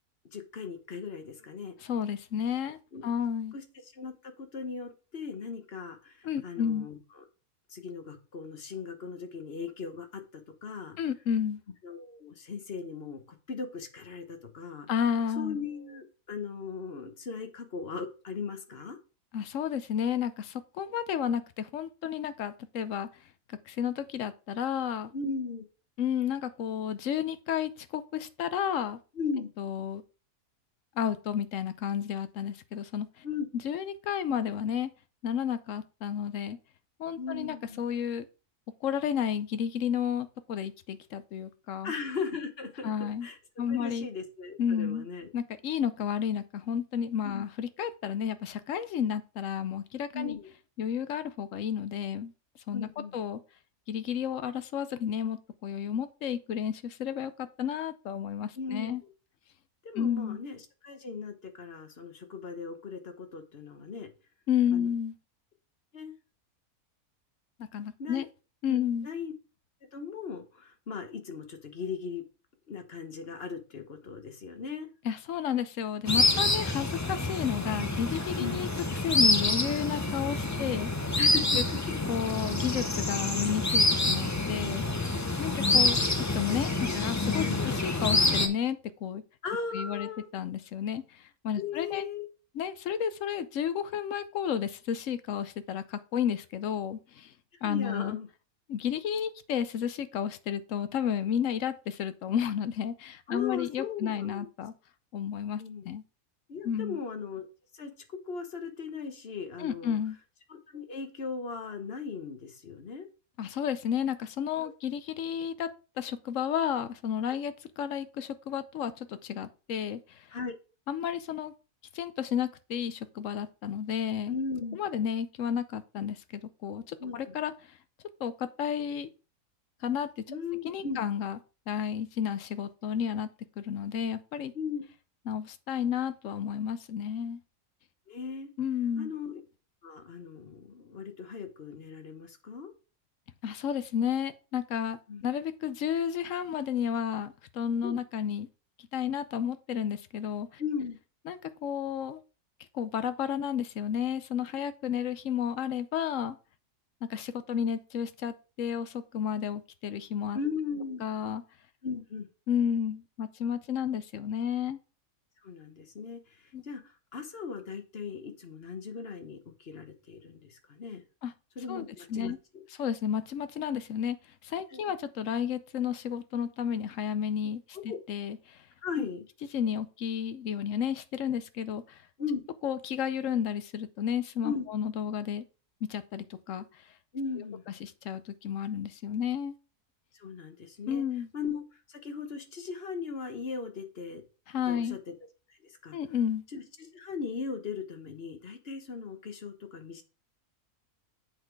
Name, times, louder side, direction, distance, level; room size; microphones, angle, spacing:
voice 1, 0.3-1.7 2.9-3.1 3.5-3.6 3.9-7.0 7.7-10.2 10.6-11.0 11.8-14.9 15.4-19.0 25.1-25.6 29.1-29.5 33.2-33.5 37.2-37.8 41.8-42.9 43.2-43.4 43.7-45.3 47.2-47.4 50.1-50.5 52.7-53.2 58.6-59.0 59.8-64.1 64.7-64.9 65.9-66.1 68.0-68.2 68.7-68.8 69.0-69.3 69.9-72.2 72.7-74.9 78.4-78.6 81.2-81.8 87.4-87.7 89.4-90.3 91.6-92.3 97.6-98.3 103.3-104.5 105.6-105.8 106.5-107.5 107.7-107.9 108.3-109.9 110.5-113.1 114.6-114.7 117.3-117.4 120.3-120.5 124.3-124.8 127.0-127.4 130.3-131.0 134.5-134.9 138.1-138.5 139.0-139.4 139.8-142.7 145.1-145.2 147.8-148.0 150.6-151.0 160.3-161.0 161.8-162.3 165.4-171.0 171.6-172.3 174.7-174.9 177.9-178.0 178.8-179.2 182.2-182.4 184.4-184.6 187.1-187.6 190.1-191.0 191.3-191.6 191.9-194.2 194.7-195.1 195.8-196.0 196.5-200.0, left 5 dB, 45° left, 1.2 m, -38 dB
voice 2, 1.8-2.8 3.0-3.5 6.2-6.9 11.0-11.6 14.9-15.6 19.3-23.1 23.7-25.1 26.0-29.0 29.6-30.0 31.0-33.2 33.6-34.9 35.2-36.6 37.0-38.3 38.8-41.9 42.8-43.3 43.6-44.1 44.6-45.1 45.3-50.4 50.8-52.3 52.7-53.4 53.9-59.0 59.9-60.4 64.5-65.2 67.6-68.3 68.6-69.1 75.0-78.7 79.0-80.9 81.6-81.7 82.1-85.1 85.4-86.0 86.3-89.2 89.7-92.1 92.5-97.3 97.6-98.2 98.7-104.7 105.1-106.0 106.6-107.0 109.6-110.2 113.4-115.7 116.0-120.3 120.9-121.5 121.9-124.3 124.7-127.5 128.2-129.1 129.8-130.2 130.6-131.4 131.7-133.3 133.6-134.5 135.3-137.4 138.6-139.1 143.4-145.0 145.2-148.5 148.9-150.6 151.3-152.2 152.7-156.4 157.0-160.4 161.0-161.4 162.5-164.8 166.5-166.6 171.2-171.3 171.7-171.8 172.1-172.4 172.8-174.2 174.4-178.6 179.0-179.1 179.5-182.0 182.6-185.4 185.9-186.6 187.8-189.5 190.9-191.3 194.5-195.0 195.9-196.4, left 8 dB, 65° left, 1.0 m, -32 dB
sound 1, 76.1-88.5, left 2 dB, 30° left, 0.3 m, -27 dB
8.0 x 4.2 x 4.6 m
omnidirectional pair, 1.6 m